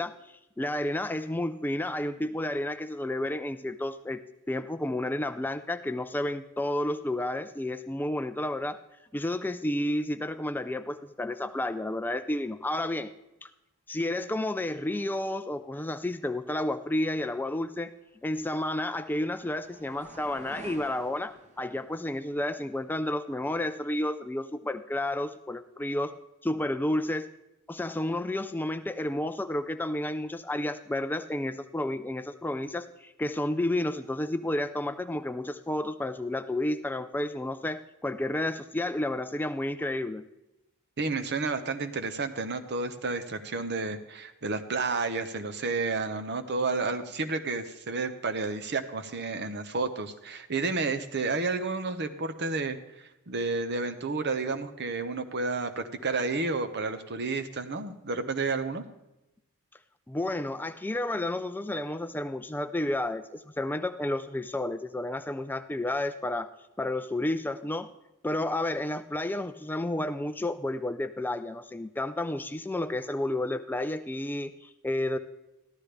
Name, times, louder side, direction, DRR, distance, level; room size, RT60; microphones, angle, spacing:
voice 1, 0.0-4.2 4.5-8.8 9.1-13.1 13.4-13.5 13.9-17.9 18.2-26.1 26.4-27.3 27.7-40.2 60.1-66.5 66.8-67.9 68.2-75.2, left 1 dB, 10° left, 10 dB, 0.3 m, -31 dB
sound 1, 17.7-23.0, right 1 dB, 30° right, 1.2 m, -50 dB
voice 2, 41.0-52.8 53.3-58.8, right 3 dB, 50° right, 8 dB, 0.9 m, -31 dB
14.0 x 12.0 x 3.3 m, 0.93 s
head